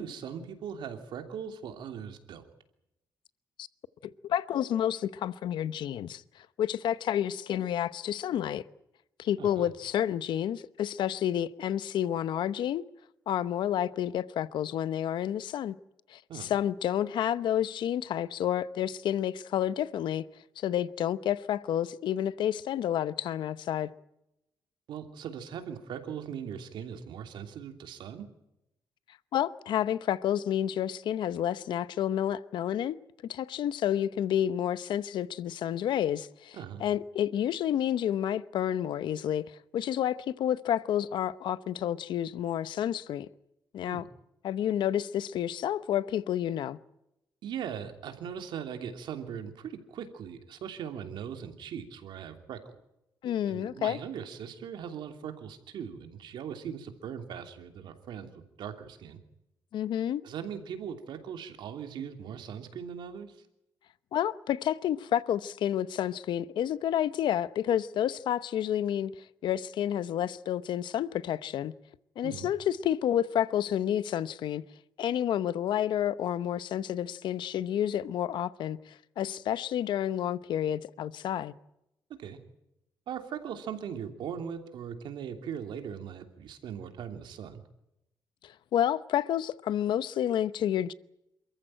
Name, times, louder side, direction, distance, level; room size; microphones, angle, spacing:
voice 1, 0.0-2.4 9.4-9.7 16.3-16.5 24.9-28.3 36.5-36.8 43.9-44.1 47.4-52.6 53.5-59.2 60.2-63.3 72.2-72.5 82.2-82.4 83.1-87.6, right 8 dB, 90° right, 2.9 m, -40 dB
voice 2, 4.3-6.2 6.6-8.6 9.2-12.8 13.3-15.7 16.1-20.2 20.6-23.9 29.3-33.0 33.3-43.3 43.7-44.1 44.4-46.8 53.2-54.0 59.7-60.2 64.1-69.1 69.4-71.7 72.2-74.6 75.0-81.5 88.4-90.9, left 10 dB, 85° left, 0.9 m, -30 dB
28.0 x 14.5 x 9.0 m
cardioid pair, 105°, 8 cm